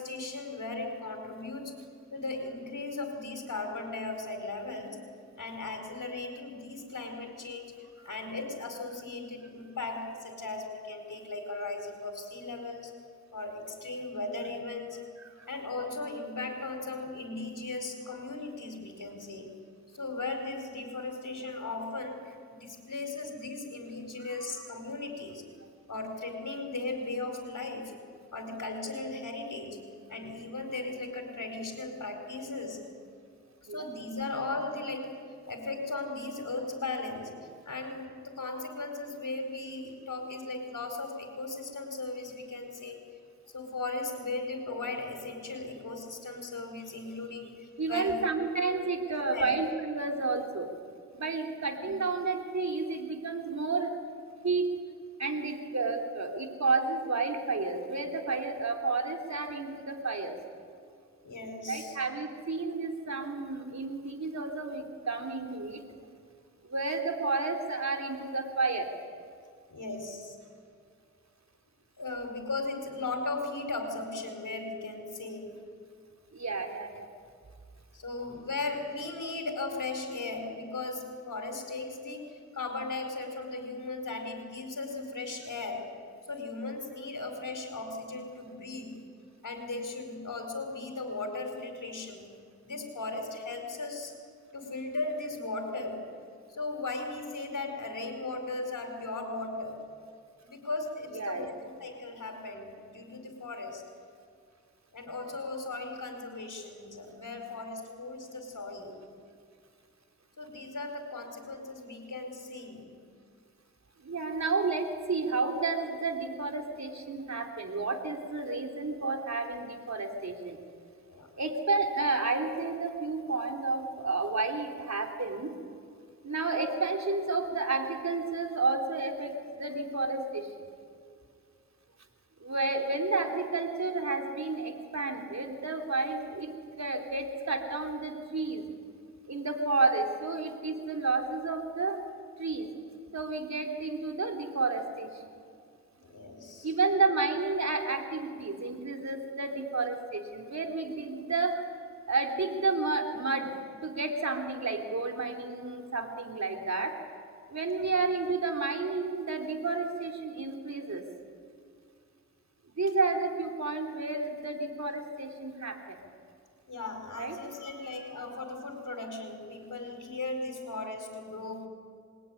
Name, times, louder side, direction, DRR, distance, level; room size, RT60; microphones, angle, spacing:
voice 1, 0.0-1.8 2.1-5.0 5.4-7.7 8.0-12.9 13.3-15.0 15.5-19.5 19.9-25.5 25.9-27.9 28.3-29.8 30.1-32.9 33.7-43.0 43.5-48.2 48.7-48.8 49.3-49.5 51.8-52.0 61.2-62.0 69.7-70.4 72.0-75.7 77.9-86.0 86.3-89.0 89.4-92.3 92.6-94.1 94.5-96.1 96.5-99.9 100.4-103.8 104.9-109.0 110.4-113.0 121.1-121.3 146.0-146.7 157.4-157.5 157.8-157.9 166.7-171.7, left 3 dB, 75° left, 5 dB, 4.7 m, -37 dB
voice 2, 47.8-50.7 51.1-54.0 54.4-54.7 55.2-60.4 61.7-65.8 66.7-68.9 76.3-77.1 101.2-101.5 114.0-120.6 121.4-125.5 126.2-130.5 132.4-136.5 136.8-138.6 139.3-142.0 142.4-142.7 143.1-145.2 146.6-151.6 152.1-153.6 153.8-157.0 157.5-161.1 162.8-166.0 167.2-167.7, right 3 dB, 60° right, 3 dB, 3.6 m, -31 dB
27.0 x 21.5 x 10.0 m, 2.3 s
cardioid pair, 50°, 31 cm